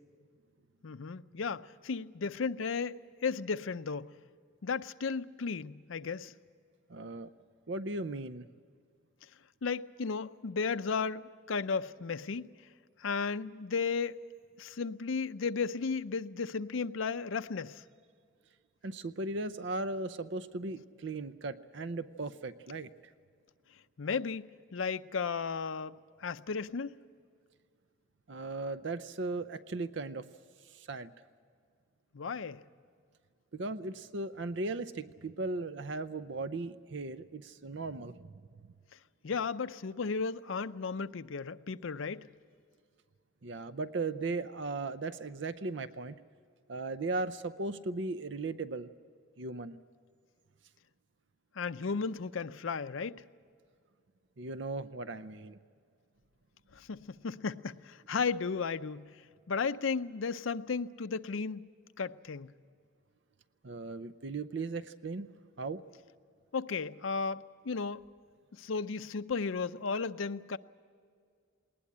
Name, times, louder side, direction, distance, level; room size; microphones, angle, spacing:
voice 1, 0.8-4.1 4.6-6.3 9.6-12.5 13.0-14.2 14.6-17.8 24.0-27.0 32.1-32.6 39.2-42.3 51.6-53.2 56.7-59.2 59.5-61.6 62.0-62.5 66.5-68.0 68.6-70.6, left 5 dB, 75° left, 0.6 m, -34 dB
voice 2, 6.9-7.3 7.7-8.5 18.8-22.9 28.3-30.3 30.6-31.1 33.5-38.3 38.6-38.7 43.4-46.2 46.7-48.9 49.4-49.8 54.4-55.6 63.6-65.3 65.6-65.8, right 3 dB, 60° right, 0.6 m, -37 dB
20.0 x 20.0 x 8.7 m
head